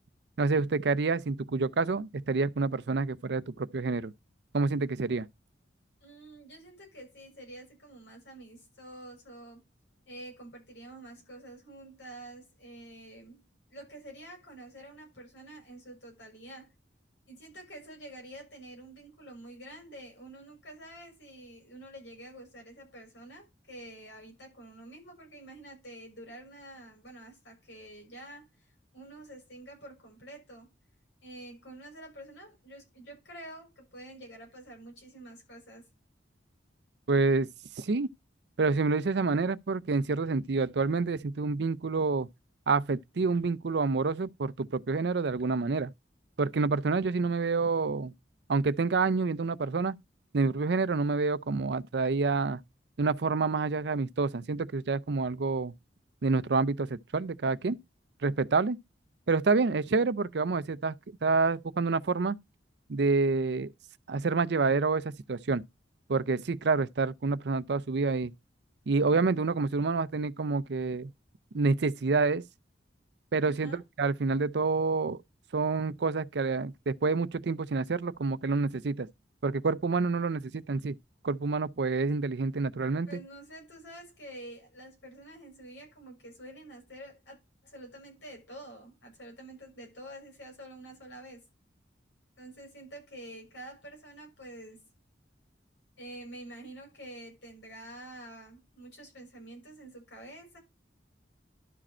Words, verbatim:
No sé, ¿usted qué haría si en tu cuyo caso estarías con una persona que fuera de tu propio género? ¿Cómo siente que sería? Mm, yo siento que sí, sería así como más amistoso, eh, compartiríamos más cosas juntas, eh, lo que sería conocer a una persona en su totalidad. Y siento que eso llegaría a tener un vínculo muy grande. Uno nunca sabe si uno le llegue a gustar esa persona que habita con uno mismo, porque imagínate durar una, bueno, hasta que ya uno se extinga por completo. Eh, con una sola persona, yo, yo creo que pueden llegar a pasar muchísimas cosas. Pues sí, pero si me lo dice de esa manera es porque en cierto sentido actualmente siento un vínculo afectivo, un vínculo amoroso por tu propio género de alguna manera. Porque en lo personal yo sí no me veo, aunque tenga años viendo a una persona de mi propio género, no me veo como atraída de una forma más allá que amistosa. Siento que ya es como algo de nuestro ámbito sexual de cada quien, respetable. Pero está bien, es chévere porque vamos a decir, estás, estás buscando una forma de s- hacer más llevadero esa situación. Porque sí, claro, estar con una persona toda su vida y, y obviamente uno como ser humano va a tener como que necesidades, pero siento Ajá. que al final de todo son cosas que eh, después de mucho tiempo sin hacerlo, como que lo necesitas. Porque el cuerpo humano no lo necesita en sí. El cuerpo humano pues es inteligente Pues naturalmente. no sé, tú sabes que las personas en su vida como que suelen hacer absolutamente de todo, absolutamente de todo, así sea solo una sola vez. Entonces siento que cada persona pues eh, me imagino que tendrá muchos pensamientos en su cabeza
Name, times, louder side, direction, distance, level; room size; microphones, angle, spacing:
voice 1, 0.4-4.1 4.5-5.3 37.1-37.5 37.8-38.1 38.6-42.3 42.7-45.9 46.4-48.1 48.5-50.0 50.3-52.6 53.0-55.7 56.2-57.8 58.2-58.8 59.3-60.9 61.2-62.4 62.9-63.7 64.1-65.6 66.1-68.3 68.9-71.1 71.5-72.4 73.3-75.2 75.5-79.1 79.4-80.9 81.2-83.2, right 4 dB, 65° right, 0.5 m, -28 dB
voice 2, 6.0-9.6 10.1-13.4 13.7-16.7 17.3-28.7 28.9-30.7 31.2-35.9 73.4-73.8 83.1-91.4 92.4-94.9 96.0-100.6, right 1 dB, 75° left, 6.3 m, -48 dB
12.0 x 5.0 x 4.3 m
head